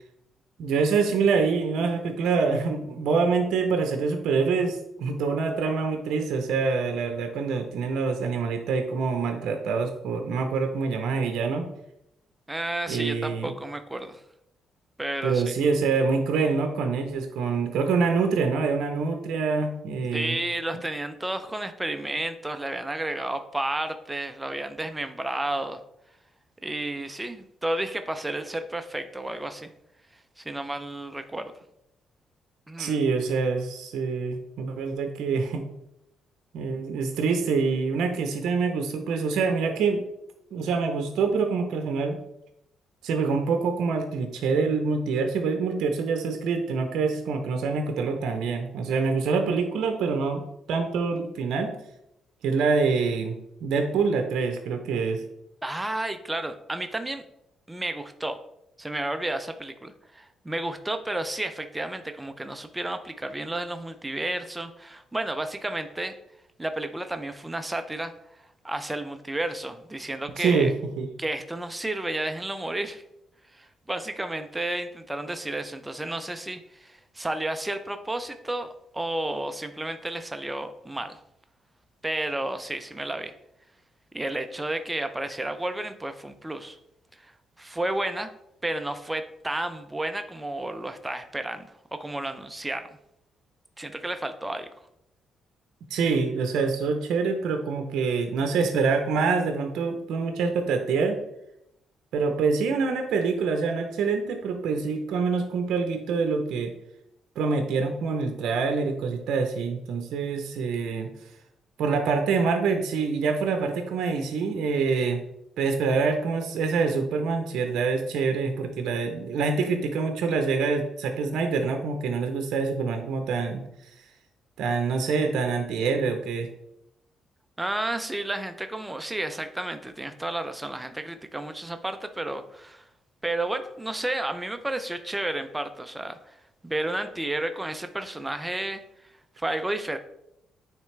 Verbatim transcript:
Yo esa sí me la vi, ¿no? Esa película, bobamente para ser de superhéroes, toda una trama muy triste, o sea, la verdad cuando tienen los animalitos ahí como maltratados por, no me acuerdo cómo se llama el villano, Ah, sí, yo tampoco me acuerdo, pero pero sí. sí, o sea, muy cruel, ¿no? Con ellos, con, creo que una nutria, ¿no? Era una nutria, eh, Sí, los tenían todos con experimentos, le habían agregado partes, lo habían desmembrado. Y sí, todo dije para ser el ser perfecto o algo así, si no mal recuerdo. Mm. sí, o sea, es eh, una verdad que es, es triste y una que sí también me gustó, pues, o sea, mira que, o sea, me gustó, pero como que al final se pegó un poco como al cliché del multiverso, y pues el multiverso ya está escrito, ¿no? Que a veces como que no saben ejecutarlo tan bien. O sea, me gustó la película, pero no tanto el final, que es la de Deadpool, la tres creo que es. Ay, claro, a mí también me gustó, se me había olvidado esa película. Me gustó, pero sí, efectivamente, como que no supieron aplicar bien lo de los multiversos. Bueno, básicamente la película también fue una sátira hacia el multiverso, diciendo que, Sí, que esto no sirve, ya déjenlo morir. Básicamente intentaron decir eso, entonces no sé si salió así el propósito o simplemente le salió mal. Pero sí, sí me la vi. Y el hecho de que apareciera Wolverine, pues fue un plus. Fue buena, pero no fue tan buena como lo estaba esperando o como lo anunciaron. Siento que le faltó algo. sí, o sea, eso es chévere, pero como que no se esperaba más, de pronto tuve muchas expectativas. Pero pues sí, una buena película, o sea, no excelente, pero pues sí, al menos cumple algo de lo que prometieron como en el tráiler y cositas así. Entonces, eh, por la parte de Marvel, sí, y ya por la parte como de D C, eh, pues esperar a ver cómo es esa de Superman, si verdad es chévere, porque la, la gente critica mucho la llegada de Zack Snyder, ¿no? Como que no les gusta de Superman como tan, tan, no sé, tan antihéroe o que... Ah, sí, la gente como... Sí, exactamente, tienes toda la razón. La gente critica mucho esa parte, pero... Pero bueno, no sé, a mí me pareció chévere en parte. O sea, ver un antihéroe con ese personaje fue algo diferente.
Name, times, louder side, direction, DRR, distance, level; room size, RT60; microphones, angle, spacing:
voice 1, 0.6-11.7 12.9-13.5 15.2-20.4 32.8-35.7 36.5-40.0 40.5-42.2 43.0-51.7 52.4-55.2 70.4-70.7 71.0-71.1 95.9-101.2 102.1-106.7 107.4-111.1 111.8-115.2 115.6-123.6 124.0-124.1 124.6-126.5, right 4 dB, 80° right, 5 dB, 0.6 m, -26 dB
voice 2, 12.5-14.2 15.0-15.4 20.1-25.8 26.6-29.7 30.4-31.5 32.7-33.0 55.6-57.2 57.7-58.4 58.8-66.1 66.6-68.1 68.6-70.7 71.2-73.0 73.5-81.2 82.0-83.3 84.1-86.8 87.1-88.3 88.6-92.8 93.8-94.7 127.6-132.8 133.2-136.4 136.6-140.0, right 1 dB, 10° right, 8 dB, 0.4 m, -32 dB
8.7 x 3.3 x 3.2 m, 0.81 s
cardioid pair, 90°, 0 cm